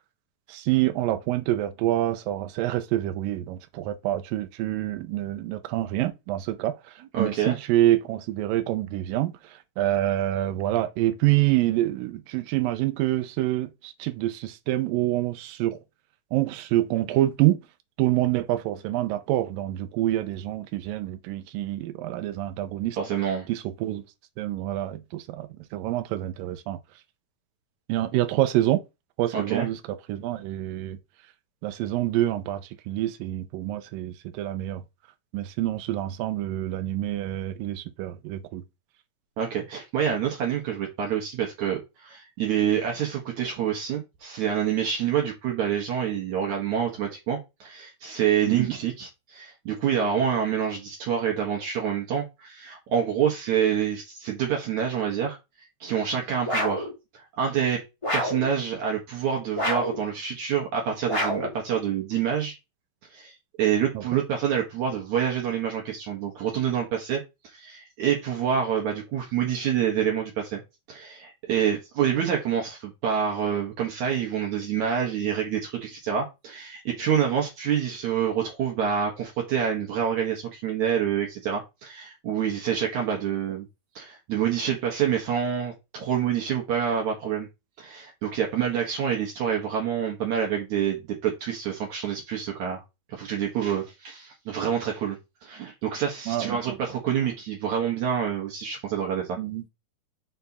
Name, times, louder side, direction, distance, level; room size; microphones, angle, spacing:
voice 1, 0.5-15.8 16.3-17.6 18.0-23.0 23.5-24.0 24.4-26.8 27.9-28.8 29.2-31.0 31.6-34.8 35.3-38.6 48.5-48.7 63.9-64.2 96.3-96.8 99.4-99.6, right 14 dB, 85° right, 2.4 m, -27 dB
voice 2, 7.1-7.6 23.0-23.5 29.3-29.7 39.4-55.4 55.8-56.9 57.1-57.8 58.1-62.6 63.1-70.6 70.9-83.7 84.0-87.5 87.8-92.8 93.1-99.4, right 8 dB, 60° right, 2.5 m, -27 dB
sound 1, 56.5-56.9 58.0-58.5 59.5-60.0 61.1-61.6, equal, 15° left, 1.4 m, -27 dB
5.8 x 4.4 x 4.1 m
omnidirectional pair, 4.0 m